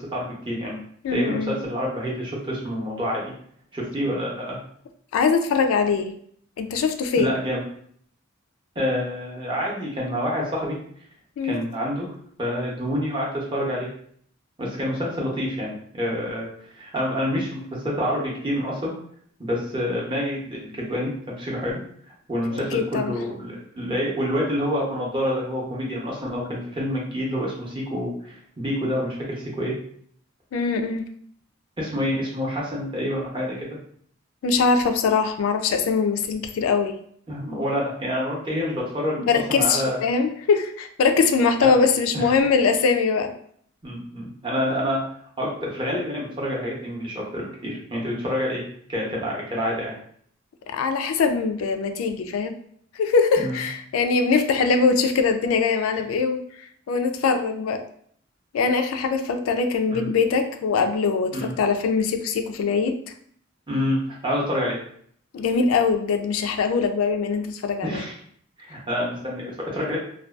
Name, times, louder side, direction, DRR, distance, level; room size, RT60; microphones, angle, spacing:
voice 1, 0.1-0.7 1.1-3.3 3.7-4.6 7.2-7.6 8.8-10.8 11.4-12.1 12.4-13.9 14.6-16.5 16.7-18.9 19.4-21.8 22.3-29.7 31.8-33.7 37.3-40.0 41.6-41.7 42.1-42.3 43.8-45.0 45.4-48.6 48.9-49.9 53.4-53.6 59.9-60.1 61.3-61.5 63.7-64.8 67.8-68.1 68.7-70.0, equal, 25° right, -4 dB, 0.6 m, -27 dB
voice 2, 1.0-1.6 5.1-6.1 6.6-7.3 11.4-11.6 22.5-23.2 30.5-31.0 34.4-37.0 39.2-43.3 50.7-52.5 53.0-56.4 56.9-57.8 58.5-63.0 65.3-68.0, left 5 dB, 85° left, 7 dB, 0.3 m, -22 dB
2.5 x 2.2 x 2.3 m, 0.62 s
head